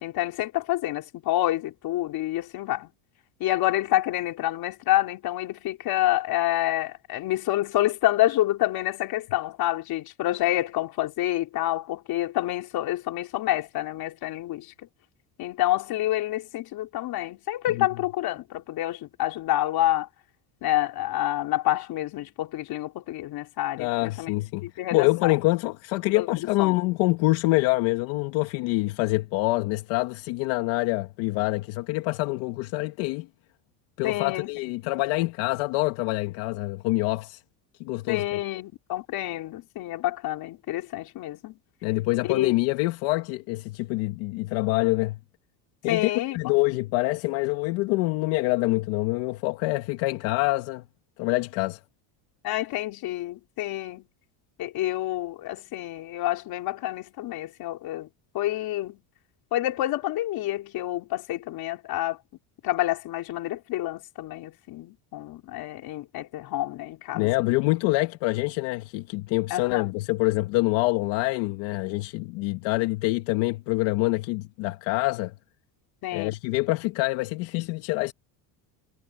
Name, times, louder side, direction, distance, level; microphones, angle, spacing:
voice 1, 0.0-2.9 3.4-14.7 15.4-20.1 20.6-24.3 24.6-25.4 26.1-26.3 26.6-26.8 34.0-34.5 38.1-41.6 42.2-42.5 45.9-46.5 52.4-54.1 54.6-58.1 58.3-59.0 59.5-62.2 62.6-67.3 69.5-69.9 76.0-76.3, left 15 dB, 50° left, 4.2 m, -28 dB
voice 2, 23.8-33.3 34.0-37.4 37.8-38.4 41.8-45.2 45.8-50.8 51.2-51.8 67.1-75.3 76.1-78.1, left 21 dB, 70° left, 1.7 m, -26 dB
cardioid pair, 150°, 46 cm